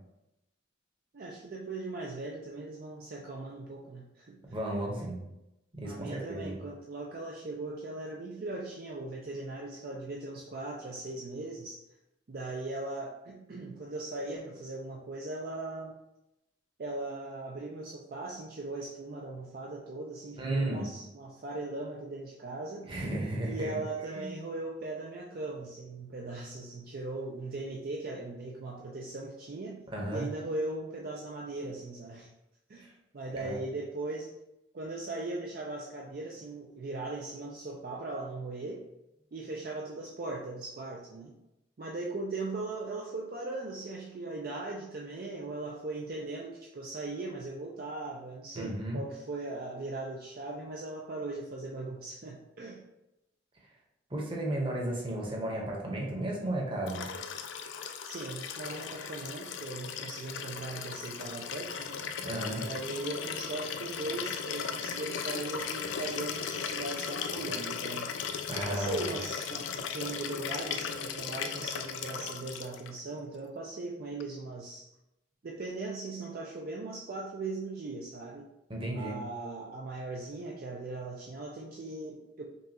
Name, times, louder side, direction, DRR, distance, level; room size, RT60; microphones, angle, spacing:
voice 1, 1.1-4.4 5.8-11.8 12.3-15.9 16.8-22.9 23.4-29.8 30.1-32.3 32.7-34.3 34.7-38.8 39.3-41.3 41.8-52.8 58.0-62.0 62.5-68.2 68.6-74.9 75.4-78.5 78.9-82.5, right 2 dB, 50° right, -2 dB, 0.4 m, -39 dB
voice 2, 4.5-5.2 5.7-6.5 20.4-20.9 22.9-23.8 24.1-24.3 29.9-30.3 33.3-33.6 48.5-49.0 54.1-57.1 62.2-62.6 68.5-69.0 78.7-79.1, right 1 dB, 25° right, -2 dB, 0.9 m, -34 dB
Liquid, 56.9-72.9 74.2-74.3, left 7 dB, 70° left, 0.3 m, -37 dB
5.4 x 2.3 x 2.8 m, 0.90 s
head